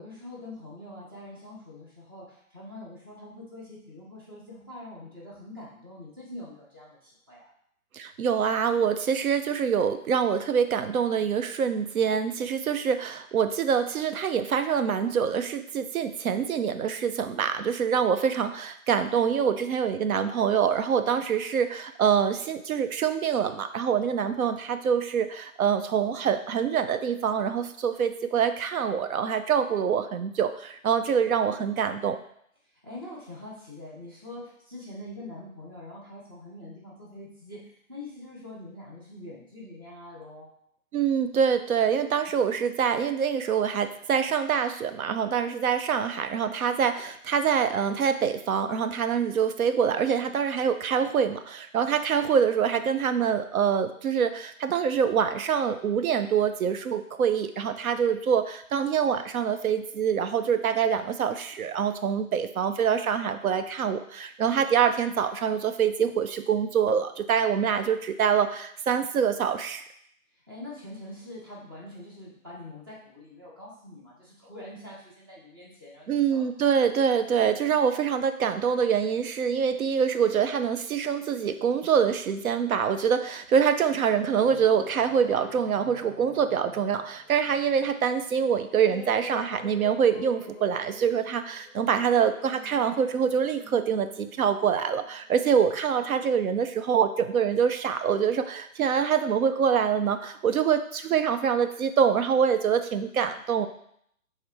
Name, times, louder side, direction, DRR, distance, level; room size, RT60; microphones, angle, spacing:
voice 1, 0.0-7.5 32.6-40.5 70.3-76.5, left 1 dB, 15° right, -6 dB, 0.7 m, -44 dB
voice 2, 7.9-32.2 40.9-69.8 76.1-103.7, right 7 dB, 75° right, 9 dB, 0.6 m, -25 dB
sound 1, 84.1-95.2, left 3 dB, 10° left, 0.9 m, -47 dB
3.5 x 3.2 x 4.7 m, 0.68 s
hypercardioid pair, 165°, 42 cm